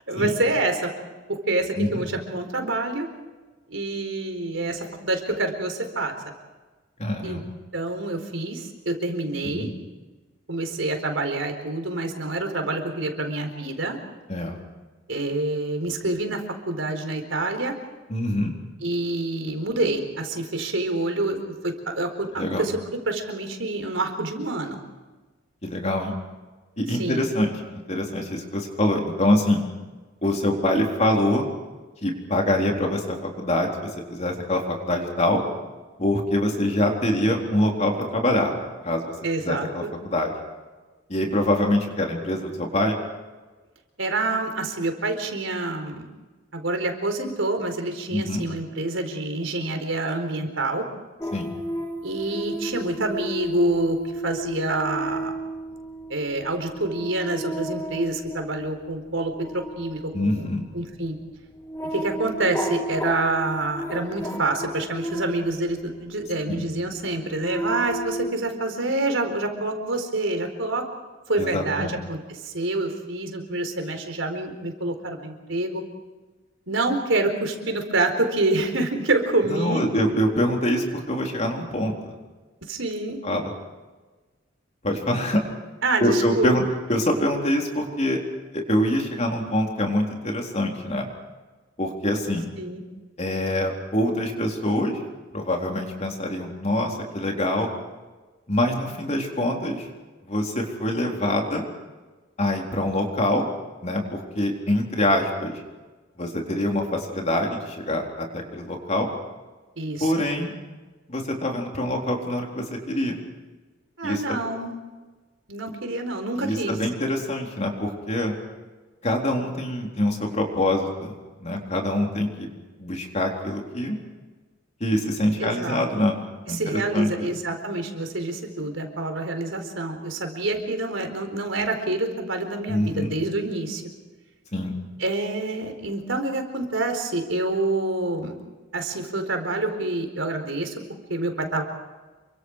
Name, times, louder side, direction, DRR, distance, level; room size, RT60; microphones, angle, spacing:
voice 1, 0.1-0.9 1.3-3.1 3.7-6.1 7.2-7.4 7.7-9.7 10.5-14.0 15.1-17.7 18.8-24.8 26.9-27.2 39.2-39.9 44.0-46.1 46.5-50.8 52.0-54.0 54.2-55.3 56.1-61.2 61.9-70.8 71.3-75.8 76.7-79.8 82.7-83.2 85.8-86.5 92.6-92.8 109.8-110.2 114.0-114.8 115.5-116.8 125.4-125.8 126.5-133.8 135.0-138.3 138.7-140.8 141.1-141.6, right 2 dB, 85° right, 5 dB, 4.4 m, -27 dB
voice 2, 7.0-7.5 9.5-9.7 14.3-14.6 18.1-18.5 22.4-22.7 25.6-26.1 26.8-29.6 30.2-31.5 32.0-35.4 36.0-38.5 38.8-39.1 39.4-40.3 41.1-43.0 48.1-48.4 51.3-51.5 60.1-60.6 66.5-66.7 71.4-72.0 79.4-82.1 83.2-83.5 84.8-85.4 86.0-86.6 86.9-88.2 88.5-91.1 91.8-92.5 93.2-95.0 95.3-97.7 98.5-99.9 100.3-101.6 102.4-103.5 103.8-105.6 106.2-109.1 110.0-110.5 111.1-113.2 114.0-114.4 116.4-118.3 119.0-121.1 121.4-122.5 122.8-124.0 124.8-126.2 126.5-127.3 132.7-133.1 134.5-134.7, left 1 dB, 35° left, 1 dB, 4.1 m, -25 dB
sound 1, 51.2-66.3 67.0-68.3, equal, 15° left, 2.4 m, -33 dB
29.0 x 24.0 x 4.9 m, 1.3 s
head